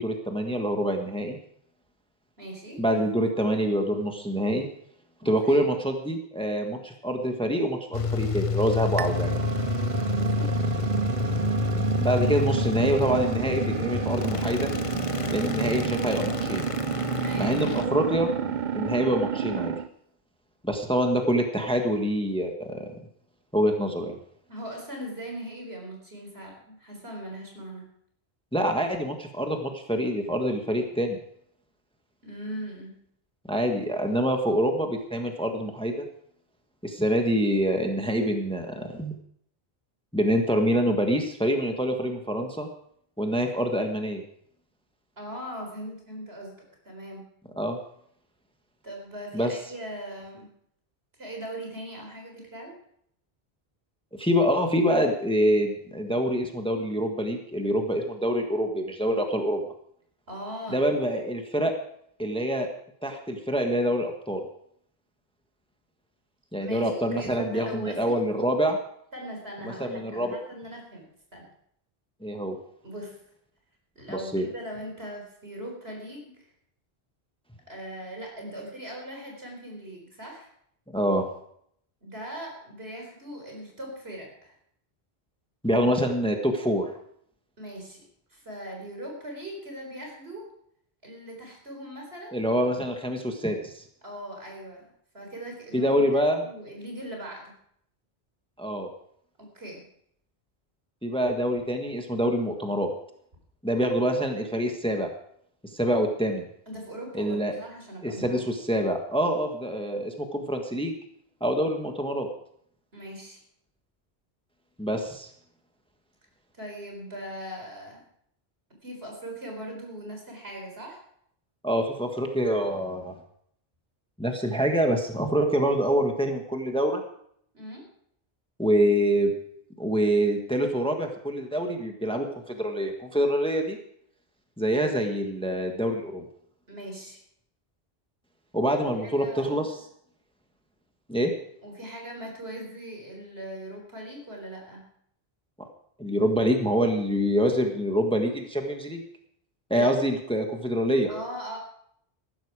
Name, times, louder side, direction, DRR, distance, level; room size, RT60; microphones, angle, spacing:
voice 1, 0.0-1.4 2.8-4.7 5.2-9.3 12.0-14.7 15.3-16.6 17.4-18.3 18.7-19.7 20.6-22.9 23.5-24.1 28.5-31.2 33.5-36.1 36.8-39.1 40.1-42.7 43.2-44.2 47.6-47.8 49.3-49.5 54.2-59.6 60.7-61.7 62.2-62.7 63.0-64.4 66.5-68.8 69.8-70.4 72.2-72.6 74.1-74.4 80.9-81.2 85.6-86.9 92.3-93.8 95.7-96.4 98.6-98.9 101.0-102.9 103.6-105.1 105.7-106.4 107.1-107.5 108.0-110.9 111.4-112.3 114.8-115.3 121.6-123.2 124.2-127.0 128.6-129.3 129.8-133.8 134.6-136.2 138.5-139.7 141.1-141.3 146.0-149.0 149.7-151.1, equal, 5° left, 4 dB, 1.4 m, -26 dB
voice 2, 2.4-2.8 5.4-5.7 10.2-10.7 17.2-17.8 24.5-27.9 32.2-33.0 45.2-46.6 46.8-47.3 48.8-50.5 51.2-52.8 60.3-60.9 66.6-68.2 69.1-71.5 72.8-73.2 73.9-76.5 77.7-80.5 82.0-84.5 87.6-88.0 88.3-90.5 91.0-92.4 94.0-97.6 99.4-99.8 106.7-108.5 112.9-113.4 116.5-118.0 118.8-121.0 127.5-127.9 134.7-134.9 136.7-137.2 138.8-139.7 141.6-144.9 149.7-149.9 151.1-151.6, right 1 dB, 75° right, 1 dB, 4.6 m, -40 dB
sound 1, 7.9-19.1, left 5 dB, 35° left, 0.6 m, -30 dB
sound 2, 9.0-19.9, right 8 dB, 50° right, 0.7 m, -30 dB
15.0 x 12.5 x 4.9 m, 0.68 s
omnidirectional pair, 1.1 m